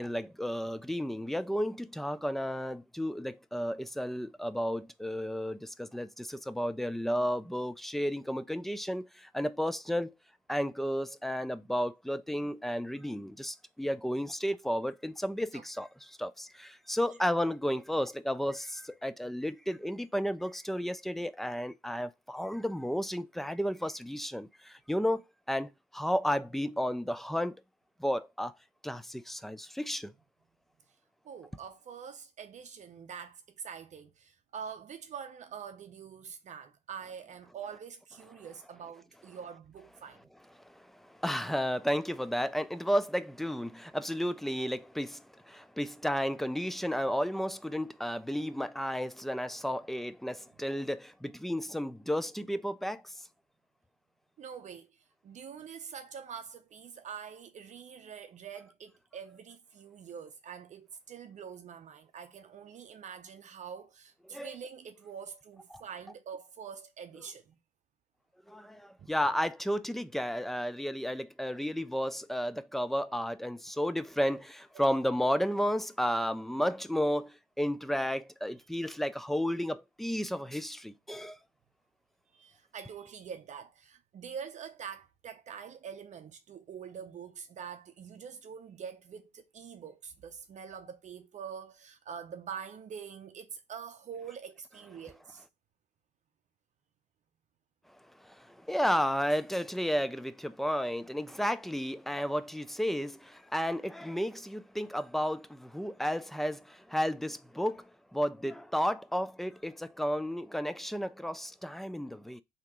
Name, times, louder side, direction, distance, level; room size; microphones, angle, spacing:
voice 1, 0.0-10.1 10.5-27.6 28.0-28.5 28.8-30.1 40.9-53.1 64.3-64.5 65.7-65.8 68.5-81.4 98.2-107.9 108.1-112.4, equal, ahead, 0.3 m, -33 dB
voice 2, 31.2-40.2 54.4-67.6 69.0-69.1 82.3-95.5, right 7 dB, 45° right, 0.6 m, -45 dB
3.4 x 2.9 x 4.7 m
cardioid pair, 110°, 17 cm